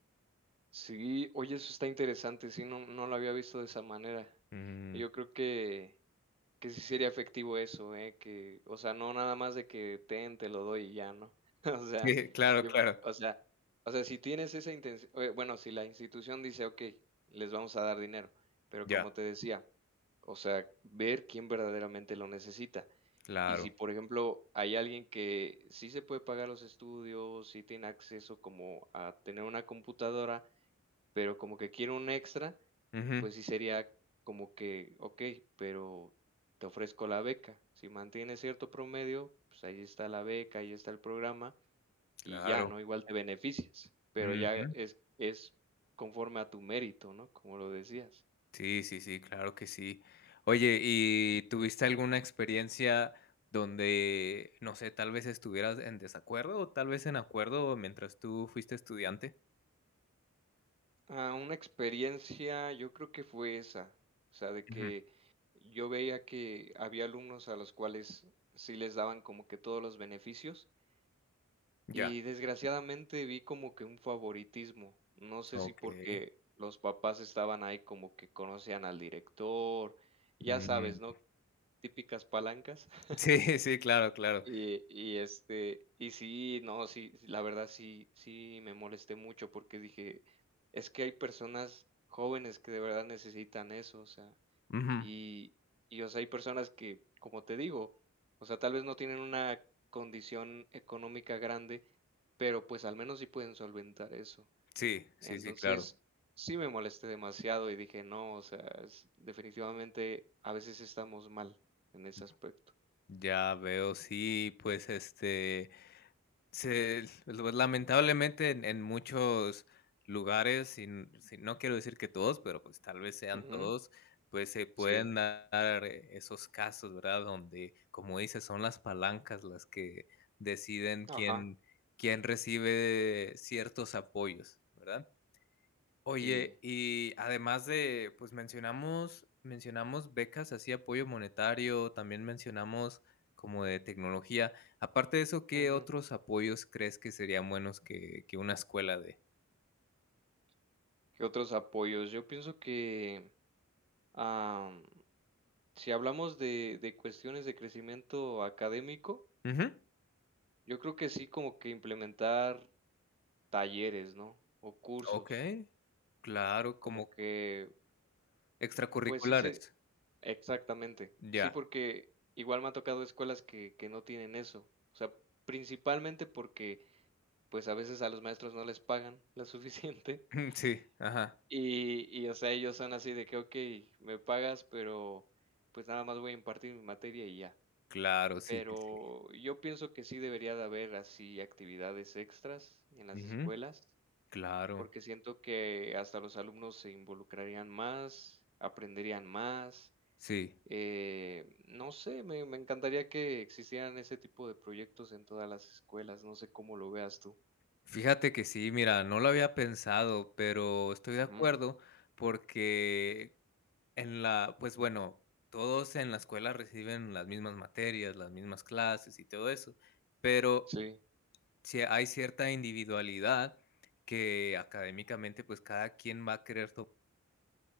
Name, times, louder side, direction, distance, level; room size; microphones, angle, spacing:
voice 1, 0.7-4.3 4.9-5.9 6.6-11.3 11.6-12.1 12.6-12.7 13.0-13.3 13.9-16.9 17.3-18.3 18.7-19.6 20.3-22.8 23.5-30.4 31.2-32.5 33.2-33.8 34.3-36.1 36.6-37.6 37.8-41.5 42.2-43.9 44.1-44.9 45.2-45.5 46.0-48.1 61.1-63.9 64.3-65.0 65.6-68.2 68.6-70.6 71.9-74.9 75.2-76.3 76.6-78.1 78.4-79.9 80.4-81.1 82.1-83.3 84.5-90.2 90.7-91.8 92.1-94.3 95.0-95.5 95.9-97.9 98.4-99.6 99.9-101.8 102.4-104.4 105.2-105.9 106.4-111.5 111.9-112.5 123.3-123.7 124.9-125.1 131.1-131.4 136.2-136.5 145.5-145.8 151.2-153.3 154.1-154.9 155.8-159.2 160.7-162.7 163.5-164.3 164.6-165.2 166.8-167.7 169.1-169.6 170.2-171.1 171.4-172.0 172.4-174.6 174.9-175.1 175.5-176.8 177.5-180.2 181.5-185.2 185.7-187.5 188.5-193.8 194.8-199.9 200.7-207.3 211.3-211.5 220.7-220.9, right 3 dB, 30° right, 0.7 m, -40 dB
voice 2, 4.5-5.0 12.0-13.0 18.9-19.0 23.3-23.7 32.9-33.3 42.3-42.7 44.2-44.7 48.5-53.1 53.5-59.3 64.7-64.9 71.9-72.1 75.5-76.2 80.5-80.9 83.2-84.5 94.7-95.1 104.8-105.9 113.1-116.0 116.5-119.6 120.1-123.9 124.3-130.0 130.4-131.5 132.0-134.5 134.8-135.0 136.1-143.0 143.4-149.1 159.4-159.8 165.0-165.7 166.2-167.1 168.6-169.5 171.2-171.5 180.3-181.3 187.9-188.6 193.1-193.5 194.3-194.9 200.2-200.5 207.9-213.3 214.0-215.1 215.5-219.6 220.2-220.7 221.6-223.5 224.1-226.8, left 7 dB, 45° left, 0.4 m, -35 dB
13.5 x 8.1 x 3.1 m
head